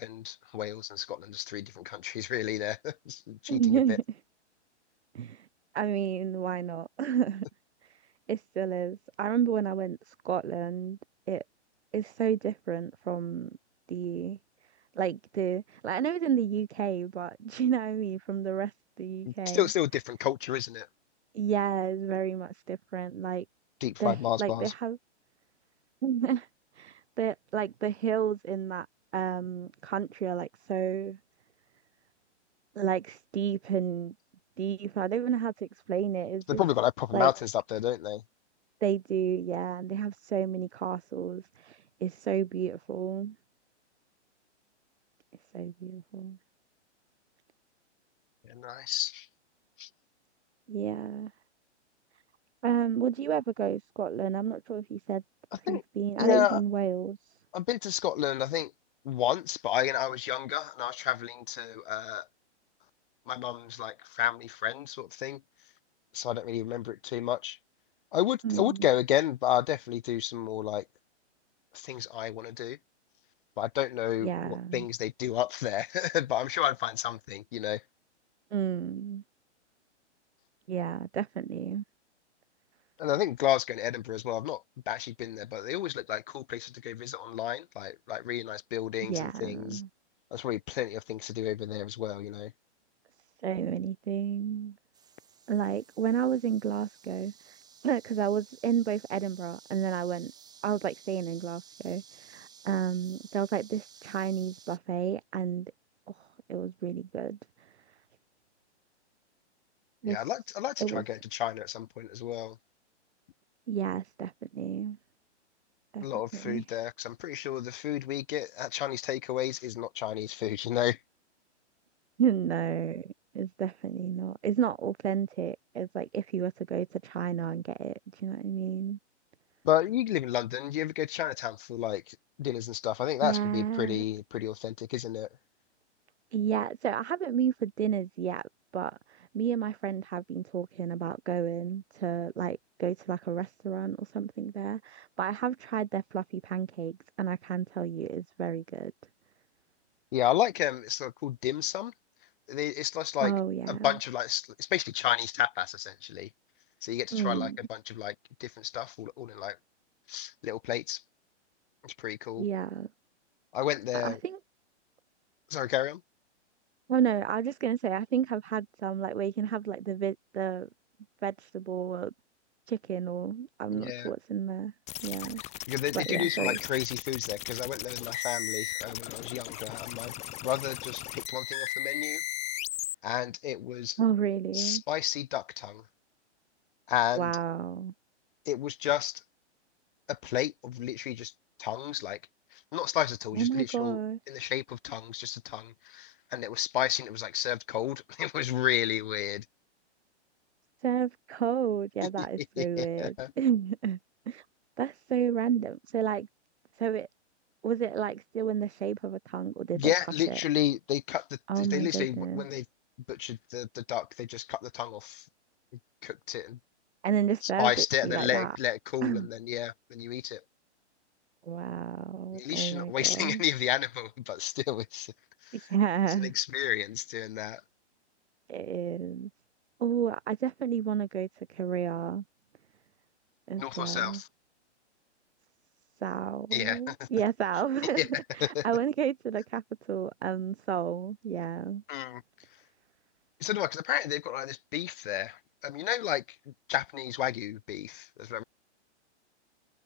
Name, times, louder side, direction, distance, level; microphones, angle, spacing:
voice 1, 0.0-4.0 19.2-20.9 23.8-24.7 36.5-38.2 48.5-49.3 49.8-49.9 55.7-55.8 56.2-56.6 57.5-58.7 59.0-62.3 63.3-65.4 66.1-67.6 68.1-70.8 71.7-72.8 73.6-77.8 83.0-89.8 90.3-92.5 110.0-112.6 116.0-121.0 129.6-135.3 150.1-151.9 152.5-153.3 153.7-156.3 156.8-158.1 158.4-159.6 160.1-161.0 161.8-162.4 163.5-164.2 165.5-166.0 173.7-174.1 175.7-180.1 180.4-182.2 183.0-184.0 184.5-185.8 186.9-187.3 188.5-189.2 190.1-191.3 191.6-192.2 192.7-194.0 194.3-199.4 202.2-202.3 202.6-203.3 209.7-212.6 213.1-215.2 216.0-216.6 217.4-220.4 222.3-225.1 225.5-225.6 226.2-227.6 233.6-234.3 236.5-237.1 238.0-238.1 238.4-238.6 241.9-242.2 243.4-248.4, left 13 dB, 45° left, 1.1 m, -31 dB
voice 2, 3.5-4.0 5.1-5.5 5.7-7.5 7.8-8.0 8.3-11.0 11.3-11.4 11.9-13.6 13.9-14.4 14.9-19.7 21.3-23.4 24.0-25.0 26.0-26.5 26.7-28.9 29.1-31.2 32.7-34.1 34.6-36.6 37.1-37.3 38.8-43.3 45.5-46.4 50.7-51.3 52.6-55.2 55.5-57.4 68.4-68.8 74.2-74.9 78.5-79.2 80.7-81.8 89.0-89.9 93.4-94.7 95.5-100.3 100.6-105.7 106.1-107.7 110.0-110.3 110.8-111.0 113.7-115.0 115.9-116.1 116.3-116.6 122.2-129.0 133.2-134.0 136.3-148.9 153.2-154.0 157.1-157.6 162.4-162.9 163.9-164.4 166.9-170.7 171.2-172.1 172.7-174.7 175.0-175.4 175.9-176.6 184.0-184.8 187.1-187.9 193.3-194.5 200.8-204.0 204.3-204.4 204.8-206.3 206.7-207.1 207.6-209.9 210.3-210.4 211.5-212.5 217.0-218.6 219.0-219.3 221.5-223.4 225.5-226.3 228.5-229.3 229.8-232.2 233.5-234.2 236.0-238.1 238.3-241.8, right 9 dB, 65° right, 3.2 m, -31 dB
sound 1, 94.9-104.8, right 7 dB, 10° right, 4.1 m, -55 dB
sound 2, 174.9-182.9, left 16 dB, 20° left, 2.5 m, -36 dB
hypercardioid pair, 155°, 35 cm